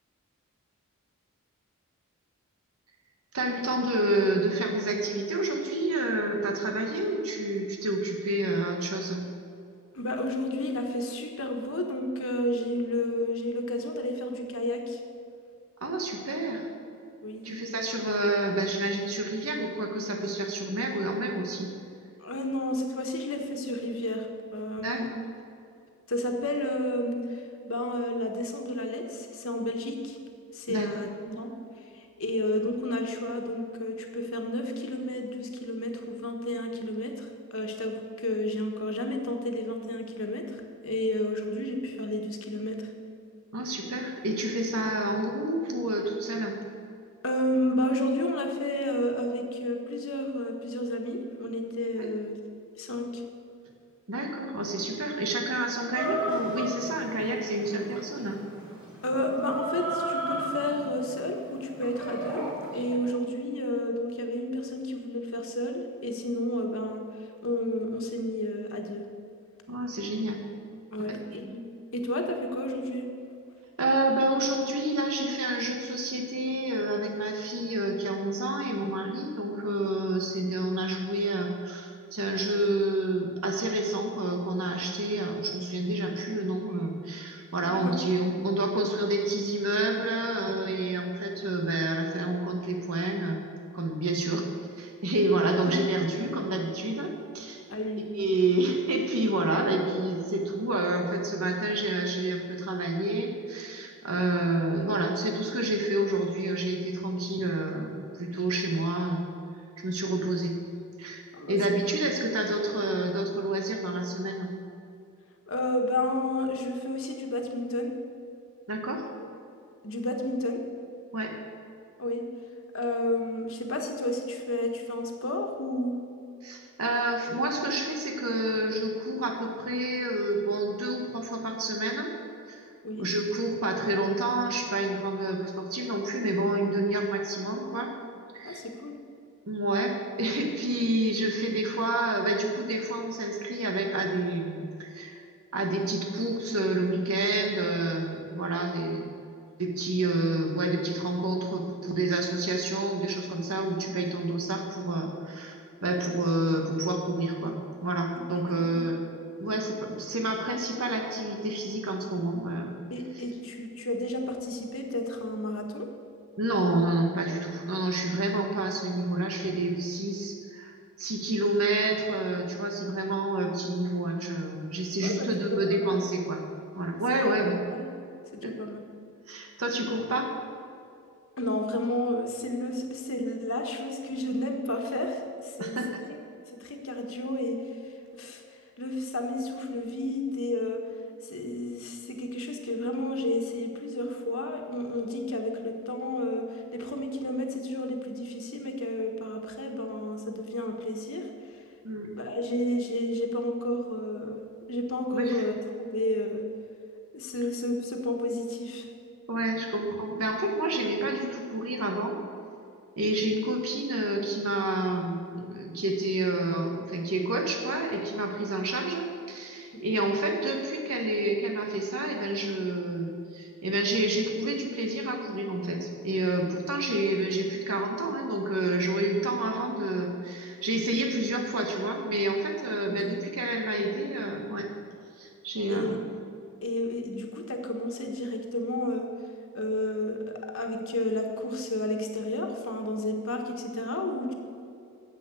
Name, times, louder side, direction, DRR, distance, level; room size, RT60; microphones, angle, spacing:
voice 1, 3.3-9.2 15.8-16.7 17.4-21.7 24.8-25.2 30.7-30.9 43.5-46.6 52.0-52.1 54.1-58.4 69.7-70.4 71.1-71.2 73.8-93.4 93.7-94.5 94.8-97.6 98.1-109.3 109.8-110.5 111.0-114.5 118.7-119.1 121.1-121.3 126.4-132.1 132.5-132.6 133.0-137.9 138.3-138.6 139.5-145.2 145.5-149.1 149.6-157.6 157.8-159.0 159.4-162.7 166.4-170.7 171.0-176.4 176.7-177.5 178.4-178.5 179.3-180.3 185.6-186.0 201.8-202.1 205.1-205.4 209.3-212.2 213.0-234.7 235.2-236.0, right 1 dB, 85° right, 3 dB, 1.7 m, -29 dB
voice 2, 9.9-15.0 17.2-17.5 22.2-24.3 24.5-25.1 26.1-30.2 30.5-31.5 31.9-42.9 47.2-52.4 52.8-53.2 59.0-62.5 62.7-67.0 67.4-69.0 70.9-71.6 71.9-73.0 87.7-87.8 97.7-98.0 111.3-111.6 115.5-117.9 119.2-119.3 119.8-120.6 122.0-122.2 122.7-126.0 132.8-133.1 138.4-139.0 158.4-158.7 162.9-165.9 175.0-176.0 177.2-177.9 178.3-178.8 181.4-185.8 186.1-186.2 186.6-187.6 188.2-188.4 188.8-190.8 191.2-201.3 202.1-205.5 205.8-206.4 207.1-208.9 219.9-220.0 233.0-233.1 235.7-236.0 236.6-239.1 239.5-244.3, left 1 dB, 70° left, 4 dB, 1.4 m, -31 dB
Chicken rooster, 55.9-62.9, right 1 dB, 5° right, 3.0 m, -35 dB
10.0 x 7.6 x 7.8 m, 2.5 s
head